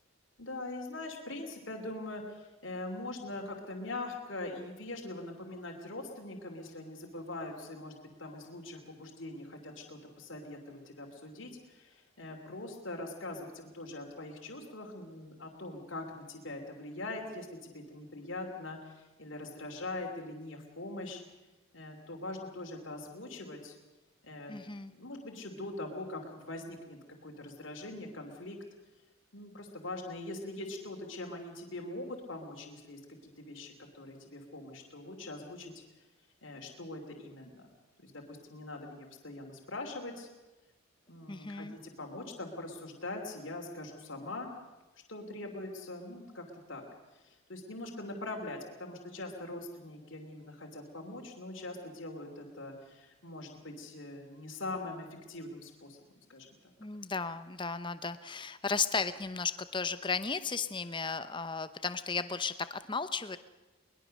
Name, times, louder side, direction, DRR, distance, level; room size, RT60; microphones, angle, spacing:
voice 1, 0.4-21.2 21.7-23.8 24.2-28.6 29.3-35.8 36.4-37.7 38.0-40.3 41.1-44.5 45.1-46.8 47.1-56.5, left 2 dB, 60° left, 1 dB, 2.8 m, -42 dB
voice 2, 24.5-24.9 41.3-41.8 56.8-63.4, left 5 dB, 20° left, 12 dB, 0.8 m, -35 dB
22.5 x 20.5 x 6.5 m, 1.2 s
head